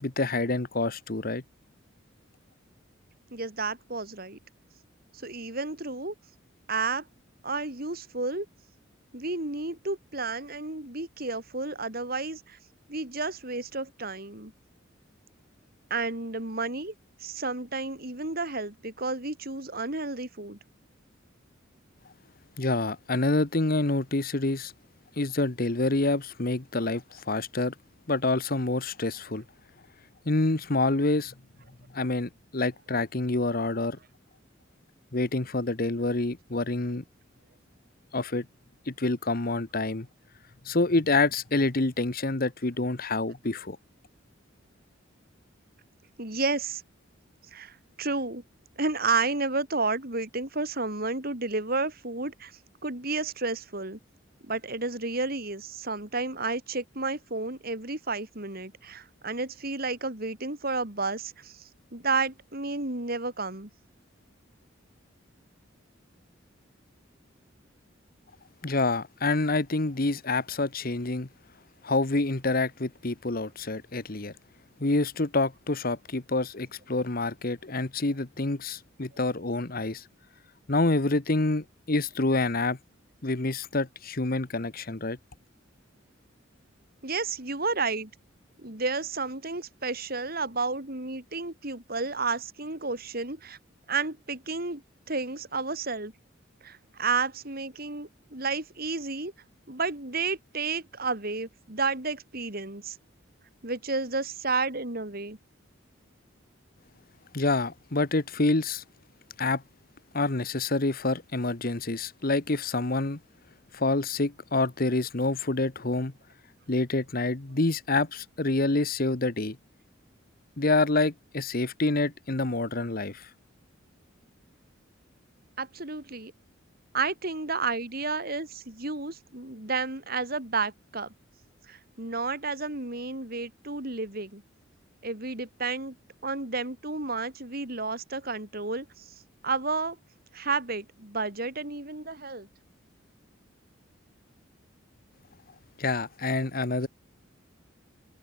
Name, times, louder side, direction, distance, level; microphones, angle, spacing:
voice 1, 0.0-1.4 22.6-24.7 25.2-27.7 28.1-29.4 30.2-31.3 31.9-34.0 35.1-37.0 38.1-38.5 38.9-40.1 40.6-43.8 68.6-71.3 71.8-74.3 74.8-80.0 80.7-82.8 83.2-85.2 107.3-108.8 109.4-109.6 110.1-113.2 113.7-116.1 116.7-119.6 120.6-123.3 145.8-146.9, left 2 dB, 45° left, 1.3 m, -27 dB
voice 2, 3.3-4.4 5.1-6.1 6.7-7.1 7.4-8.5 9.1-12.6 12.9-14.5 15.9-16.9 17.2-20.6 46.2-46.8 47.5-48.4 48.8-52.5 52.8-54.0 54.4-63.7 87.0-88.1 88.6-93.6 93.9-94.8 95.1-96.1 96.6-99.3 99.7-103.0 103.6-105.4 125.6-126.3 126.9-131.1 131.7-134.4 135.0-136.0 136.2-140.0 140.3-142.5, right 3 dB, 50° right, 3.7 m, -31 dB
head